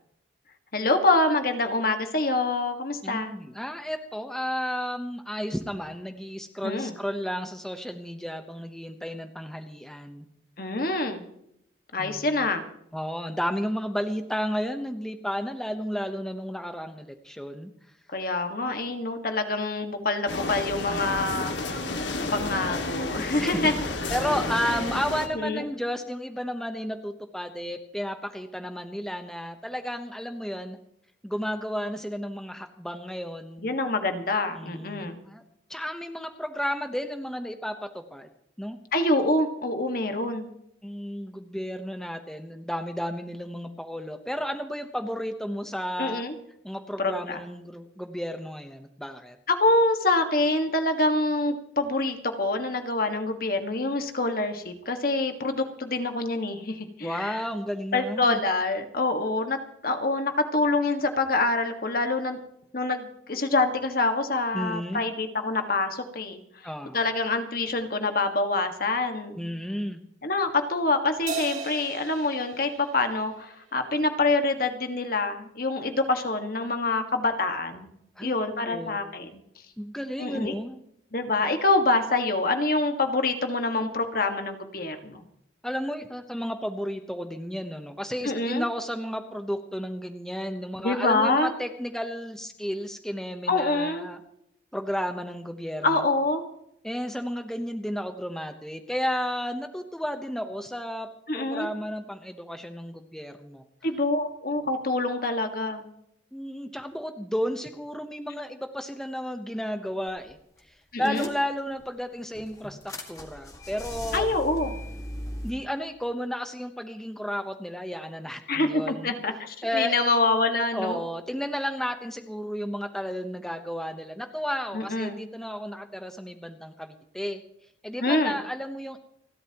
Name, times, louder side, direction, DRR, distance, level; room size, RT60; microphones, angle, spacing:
voice 1, 0.7-3.3 6.6-6.9 10.6-11.2 11.9-12.6 18.1-21.6 22.3-23.7 25.3-25.6 33.6-35.2 38.9-40.5 46.0-46.3 47.0-47.4 49.5-57.4 57.9-59.6 59.8-62.4 62.7-66.4 66.9-69.5 70.2-77.9 78.2-79.4 80.2-80.5 81.1-85.2 88.2-88.6 90.8-91.5 93.5-94.0 95.8-96.4 101.3-101.7 103.8-105.8 110.9-111.3 114.1-114.7 118.5-121.0 124.7-125.2 128.0-128.4, left 2 dB, 50° left, 6 dB, 1.7 m, -26 dB
voice 2, 3.0-10.2 12.0-12.4 12.9-17.7 18.6-18.9 23.4-23.7 24.1-30.8 31.2-33.7 34.5-35.4 35.7-38.3 38.6-38.8 40.8-46.2 46.6-49.4 57.0-58.4 64.5-65.0 66.6-67.0 69.3-70.0 78.2-78.3 78.7-79.0 79.8-80.8 85.6-94.2 94.7-96.0 96.8-101.1 101.3-103.6 106.3-110.4 110.7-114.3 115.4-119.1 119.6-119.9 120.7-127.4 127.8-129.0, equal, 5° left, 6 dB, 0.9 m, -33 dB
sound 1, 20.3-25.3, left 2 dB, 75° left, 2.1 m, -31 dB
Crash cymbal, 71.3-74.0, right 5 dB, 45° right, 4.4 m, -37 dB
car start, 110.1-110.3 110.6-110.7 111.1-111.8 112.3-115.5, left 1 dB, 20° left, 1.8 m, -38 dB
30.0 x 12.0 x 3.0 m, 0.74 s
head